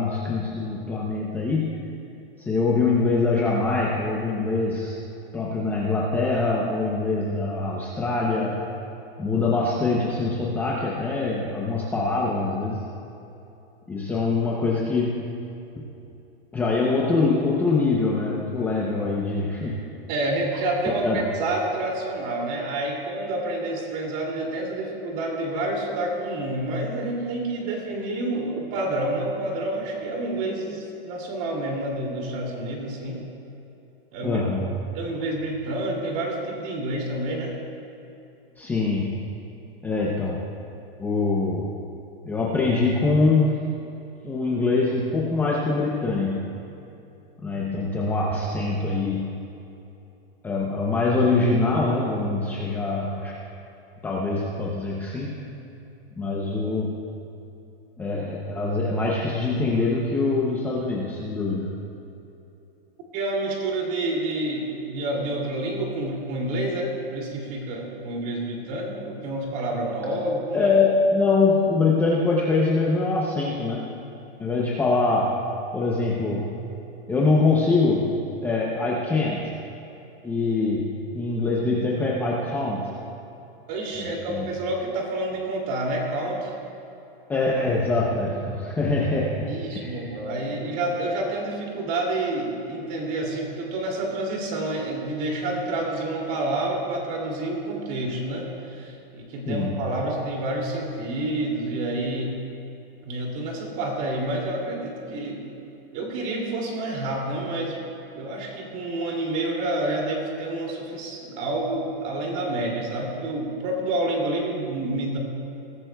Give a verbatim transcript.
nos cantos do planeta aí. Você ouve o inglês da Jamaica, ouve o inglês próprio na Inglaterra, ou o inglês da Austrália, muda bastante assim, o sotaque, até algumas palavras às vezes. Isso é uma coisa que já é um outro, outro nível, né? Outro level aí de... É, a gente já tem um aprendizado tradicional, né? Aí quando aprender esse aprendizado já tem essa dificuldade de vários sotaques comuns, mas a gente tem que definir o, o padrão, né? O padrão acho que é o inglês nacional mesmo, né? Do, dos Estados Unidos, assim. É o, uhum. é o inglês britânico, tem vários tipos de inglês também, né? Sim. É, então. O... Eu aprendi com um inglês um pouco mais que o britânico, né? Então tem um acento aí é, é o mais original, né? Vamos chegar, talvez pode dizer que sim, mas o é, é mais difícil de entender do que o dos Estados Unidos, sem dúvida. Porque é uma mistura de, de, de, de outra língua com, com inglês, né? Por isso que fica o inglês britânico, tem umas palavras novas. É, não, o britânico, a diferença mesmo é o acento, né? Ao invés de falar, por exemplo, eu não consigo, é, I can't, e em inglês britânico é I can't. Ixi, é como a pessoa que tá falando de contar, né? Count. É, é exato. É. Ixi, aí já, eu já tenho dificuldade de entender assim, porque eu estou nessa transição, né? De deixar de traduzir uma palavra para traduzir o contexto, né? E que tem uma palavra que tem vários sentidos, e aí eu estou nessa parte aí, mas eu acredito que eu queria que fosse mais rápido, né? Mas eu acho que com um ano e meio já, já deve ter uma sufici... algo além da média, sabe? Porque o próprio Duolingo ali me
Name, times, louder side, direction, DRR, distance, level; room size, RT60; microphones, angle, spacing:
voice 1, 0.0-1.8 2.4-5.0 5.3-8.6 9.2-12.8 13.9-15.3 15.8-15.9 16.5-19.8 21.0-21.2 34.2-34.7 38.6-39.2 39.8-40.4 41.0-41.7 42.2-43.6 44.2-46.4 47.4-49.3 50.4-53.4 54.0-55.4 56.2-56.9 58.0-61.7 70.5-73.9 74.4-75.4 75.7-76.5 77.1-78.2 78.4-79.5 80.2-82.9 84.0-84.5 87.3-90.0 99.5-99.8, left 3 dB, 5° left, -4 dB, 0.6 m, -24 dB
voice 2, 20.1-33.2 34.1-34.4 34.9-37.5 63.1-70.7 83.7-86.5 89.5-102.4 103.0-105.4 105.9-107.8 108.1-115.2, right 2 dB, 35° right, -1 dB, 2.5 m, -28 dB
20.0 x 15.0 x 2.3 m, 2.9 s
supercardioid pair, 160°, 30 cm